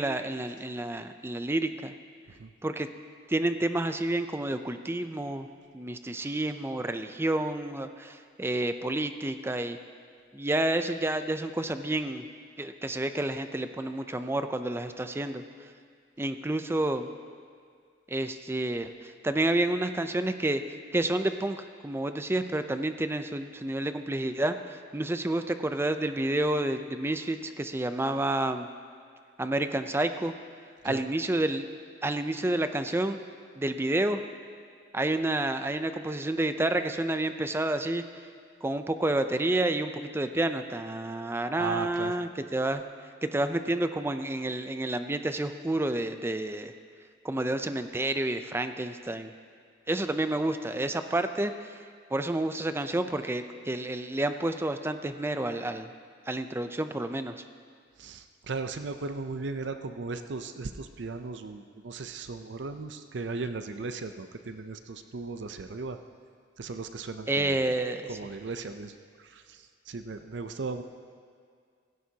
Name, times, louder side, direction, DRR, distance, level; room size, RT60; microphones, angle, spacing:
voice 1, 0.0-1.9 2.6-2.9 3.3-5.5 5.7-9.8 10.3-12.2 12.6-15.4 16.2-17.1 18.1-20.6 20.9-28.7 29.4-30.3 30.8-31.7 32.0-33.2 33.6-34.2 34.9-38.0 38.6-42.8 43.2-46.7 47.2-49.3 49.9-51.8 52.1-55.9 56.3-57.4 67.3-68.0, right 1 dB, 15° right, 9 dB, 0.5 m, -29 dB
voice 2, 41.6-42.2 58.0-66.0 66.6-70.8, right 4 dB, 70° right, 8 dB, 0.6 m, -37 dB
17.0 x 16.5 x 2.8 m, 2.1 s
head